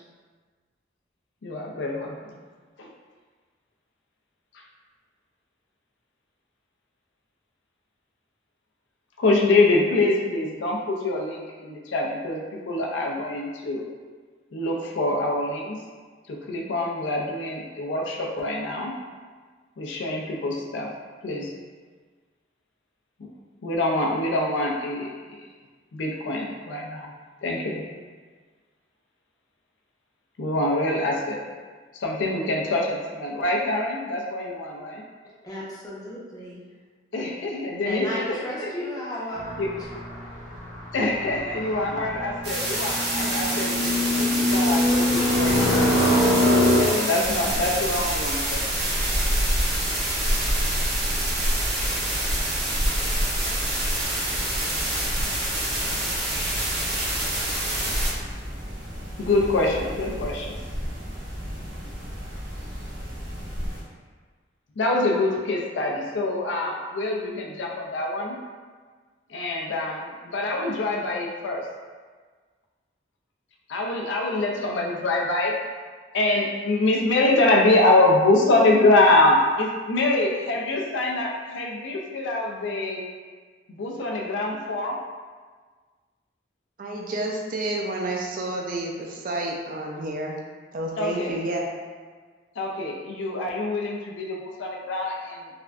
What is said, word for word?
You are very welcome. Coach David, please, please don't put your link in the chat because people are going to look for our links to click on. We are doing a workshop right now. We're showing people stuff. Please, we don't want we don't want a, a Bitcoin right now. Thank you. We want real asset, something we can touch and smell. Right, Karen? That's what you want, right? Absolutely. And I Denise, trust you, Howard. you, you want hard asset. You want hard asset. You don't want no Bitcoin. That's not that's the wrong link. Good question. Good question. That was a good case study. So, um, Will, you can jump on that one, and um, but I will drive by it first. I will I will let somebody drive by it. And Miss Millie gonna be our boots on the ground. Miss Millie, have you signed up? Have you filled out the boots on the ground form? I just did when I saw the the site on here. Oh, thank you. Okay, Yes. okay. You are you willing to be the boots on the ground and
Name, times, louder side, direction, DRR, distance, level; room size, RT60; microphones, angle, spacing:
voice 1, 1.4-2.4 2.8-2.9 4.5-4.6 9.2-13.8 14.5-15.8 16.3-18.9 19.8-20.9 21.2-21.5 23.6-25.5 25.9-27.1 27.4-27.8 30.4-31.4 32.0-35.0 37.1-38.7 39.1-39.2 39.6-39.7 40.9-46.1 46.7-48.7 59.2-60.6 64.8-68.4 69.3-71.7 73.7-75.6 76.1-83.0 83.7-85.0 91.0-91.4 92.6-95.5, left 2 dB, 75° left, -1 dB, 0.4 m, -25 dB
voice 2, 35.4-36.6 37.9-39.5, equal, 20° left, -6 dB, 0.6 m, -33 dB
sound 1, 39.4-46.8, left 1 dB, 50° left, 0.9 m, -24 dB
sound 2, 42.4-58.1, right 1 dB, 60° right, 0.9 m, -28 dB
sound 3, 47.2-63.8, equal, 90° right, 1.4 m, -30 dB
voice 3, 86.8-90.4 90.7-91.6, right 1 dB, 45° right, -1 dB, 0.4 m, -30 dB
3.3 x 2.5 x 2.2 m, 1.5 s
head